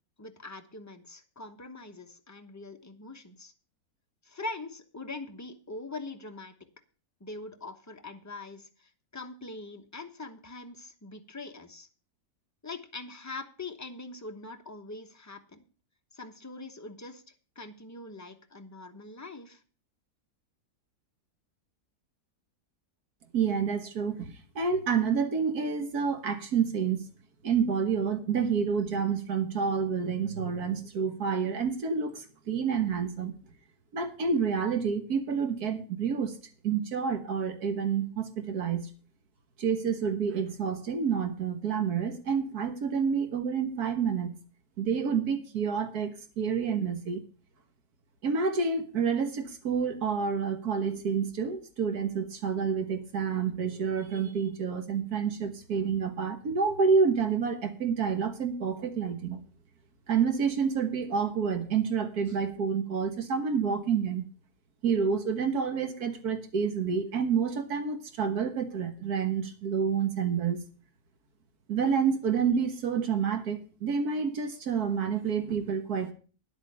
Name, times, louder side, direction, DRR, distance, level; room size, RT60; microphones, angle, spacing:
voice 1, 0.2-3.5 4.2-6.5 7.2-11.9 12.6-15.6 16.1-17.2 17.5-19.6, left 3 dB, 15° left, 5 dB, 0.9 m, -43 dB
voice 2, 23.3-27.0 27.4-33.3 33.9-36.4 36.6-38.9 39.6-44.3 44.8-47.2 48.2-59.4 60.1-64.2 64.8-70.6 71.7-76.1, right 6 dB, 75° right, 8 dB, 1.9 m, -28 dB
10.5 x 8.5 x 6.7 m, 0.38 s
omnidirectional pair, 1.6 m